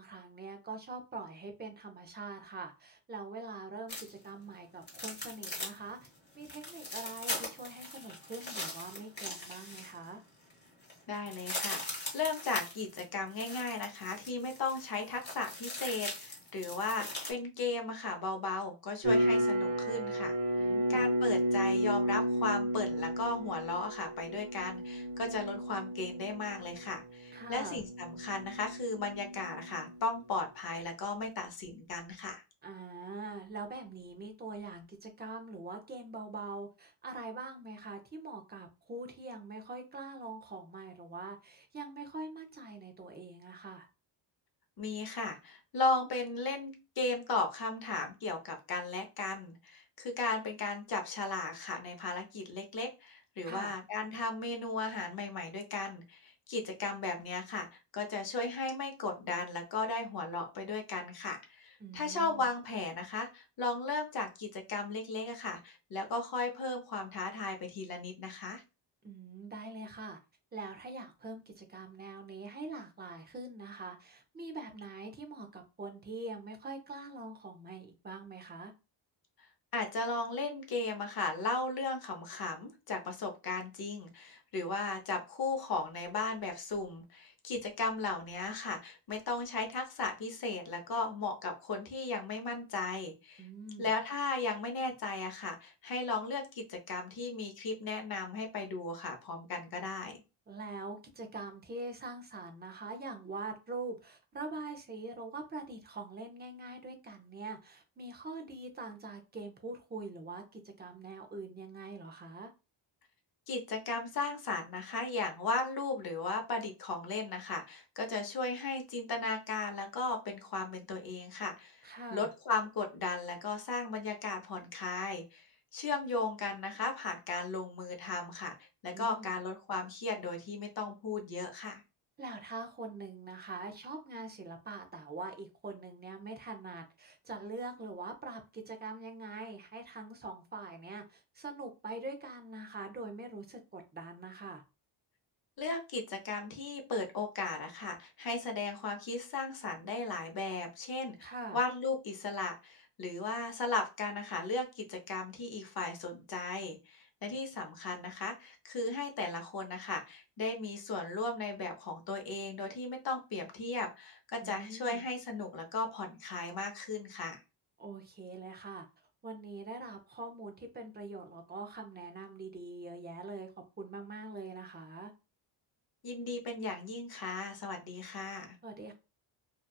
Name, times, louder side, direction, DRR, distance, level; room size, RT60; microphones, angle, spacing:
voice 1, 0.0-6.1 6.3-10.2 20.6-21.0 27.3-27.8 32.6-43.9 53.4-53.7 61.8-62.5 69.0-70.2 70.5-78.7 93.4-93.9 100.5-112.5 121.8-122.3 128.9-129.4 132.2-144.6 151.2-151.6 164.4-165.0 167.8-168.9 169.2-173.5 173.8-175.1 178.6-178.9, right 3 dB, 20° right, 4 dB, 0.6 m, -44 dB
sound 1, 3.9-4.3 4.8-5.8 6.0-6.1 6.4-10.1 10.5-10.6 10.8-17.3, left 2 dB, 20° left, 1.1 m, -41 dB
voice 2, 11.1-20.4 20.9-32.4 44.8-57.7 57.9-68.6 79.7-93.4 93.8-100.2 113.5-125.4 125.7-128.5 128.8-131.8 145.6-167.4 176.0-178.6, left 3 dB, 50° left, 5 dB, 0.8 m, -36 dB
sound 2, 19.0-30.1, right 1 dB, 50° right, 0.8 m, -33 dB
2.8 x 2.3 x 2.2 m, 0.28 s
cardioid pair, 125°, 47 cm